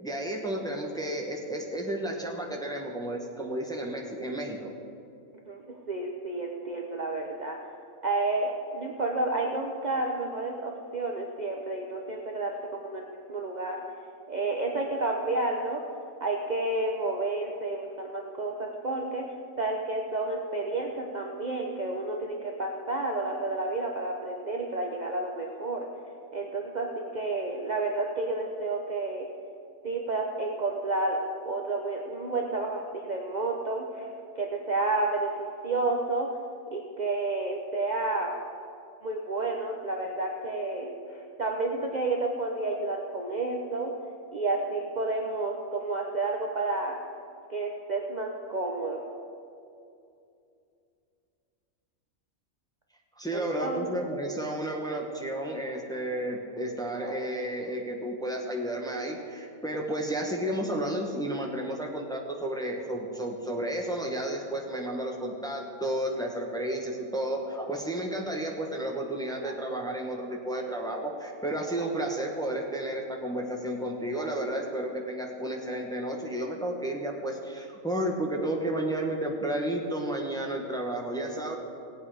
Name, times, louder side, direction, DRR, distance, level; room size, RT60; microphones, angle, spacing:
voice 1, 0.0-4.6 53.2-81.6, right 1 dB, 5° left, 0 dB, 1.2 m, -32 dB
voice 2, 5.5-7.6 8.0-13.8 14.3-15.8 16.2-19.3 19.6-25.9 26.3-29.3 29.8-34.1 34.4-36.3 36.7-38.4 39.0-43.9 44.3-47.0 47.5-49.0 53.3-53.8, right 2 dB, 40° right, 0 dB, 0.8 m, -30 dB
17.0 x 8.5 x 4.9 m, 2.6 s
omnidirectional pair, 1.4 m